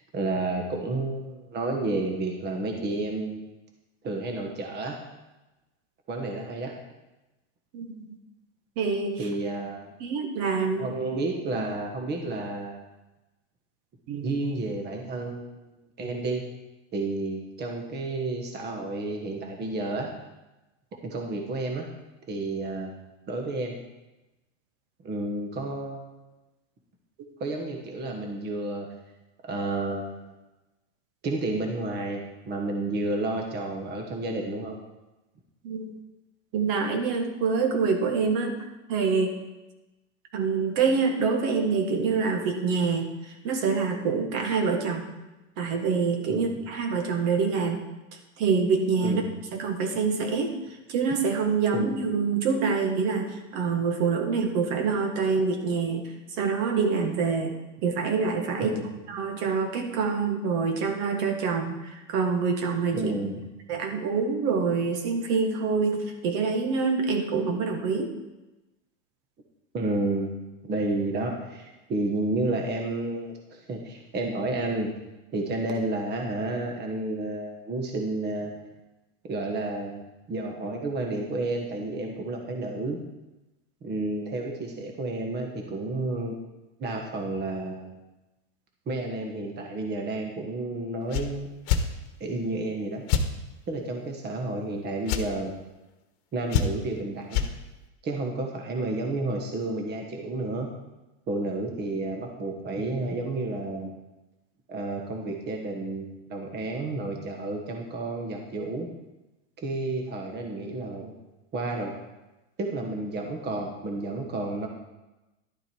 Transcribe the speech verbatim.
Là cũng nói về việc là mấy chị em thường hay nội trợ á, vấn đề đó hay đó. Ừm. Thì Thì, à, ý là hông biết là hông biết là riêng về bản thân em đi, thì trong cái xã hội hiện tại bây giờ á, cái công việc của em á, thì, à, đối với em, ừm, có có giống như, kiểu là, mình vừa, ờ, kiếm tiền bên ngoài mà mình vừa lo tròn ở trong gia đình luôn hông? Ừm, hiện tại nha, với công việc của em á, thì, ừm, cái á đối với em thì, kiểu như là, việc nhà nó sẽ là của cả hai vợ chồng, tại vì, kiểu như, Ừm. cả hai vợ chồng đều đi làm, thì việc nhà nó Ừm. sẽ còn phải san sẻ, chứ nó sẽ hông giống Ừm. như trước đây. Nghĩa là, ờ, người phụ nữ nè, vừa phải lo toan việc nhà, sau đó đi làm về thì phải lại phải Ừm. chăm lo cho các con, rồi chăm lo cho chồng, còn người chồng thì chỉ Ừm. về ăn uống rồi xem phim thôi, thì cái đấy nó em cũng hổng có đồng ý. Ừm, thì đó, thì như là em em hỏi anh, thì cho nên là á hả, anh, ơ, muốn xin, ơ, gọi là, dò hỏi cái quan điểm của em, tại vì em cũng là phái nữ. Ừm, theo cái chia sẻ của em á, thì cũng đa phần là mấy anh em hiện tại bây giờ đang cũng nói y như em vậy đó, tức là trong cái xã hội hiện đại bây giờ, nam nữ đều bình đẳng, chứ hông có phải mà giống như hồi xưa mà gia trưởng nữa. Phụ nữ thì, à, bắt buộc phải, a, giống như là, ờ, công việc gia đình, đồng áng, nội trợ, chăm con, giặt giũ. Cái thời đó anh nghĩ là qua rồi, tức là mình vẫn còn mình vẫn còn no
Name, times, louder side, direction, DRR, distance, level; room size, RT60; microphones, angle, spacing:
voice 1, 0.0-3.4 4.0-5.0 6.1-6.7 9.2-9.9 10.8-12.8 14.2-16.4 16.9-20.1 21.0-21.9 22.3-22.9 23.3-23.7 25.0-26.0 27.4-28.9 29.4-30.3 31.2-34.8 46.3-46.6 49.0-49.3 51.7-52.0 58.6-58.9 62.9-63.4 69.7-74.9 75.3-78.5 79.3-80.0 80.3-83.0 83.8-86.3 86.8-87.9 88.9-91.5 92.2-93.0 93.7-95.5 96.3-97.5 98.0-100.7 101.3-103.9 104.7-108.9 109.6-111.1 111.5-111.9 112.6-114.7, right 2 dB, 25° right, 2 dB, 1.4 m, -31 dB
voice 2, 8.8-9.2 10.0-10.9 14.1-14.3 16.0-16.1 35.6-35.9 36.5-38.6 38.9-39.3 40.3-43.1 43.4-45.1 45.6-47.8 48.4-49.2 49.5-50.5 50.9-56.0 56.4-57.5 57.8-58.7 59.1-63.1 63.7-68.1, right 5 dB, 50° right, 4 dB, 1.7 m, -26 dB
sound 1, 91.1-91.3 91.7-91.8 93.1-93.3 95.1-95.2 96.5-96.9 97.3-97.5, left 7 dB, 55° left, 1.3 m, -24 dB
11.5 x 7.7 x 4.6 m, 1.0 s
supercardioid pair, 130°, 38 cm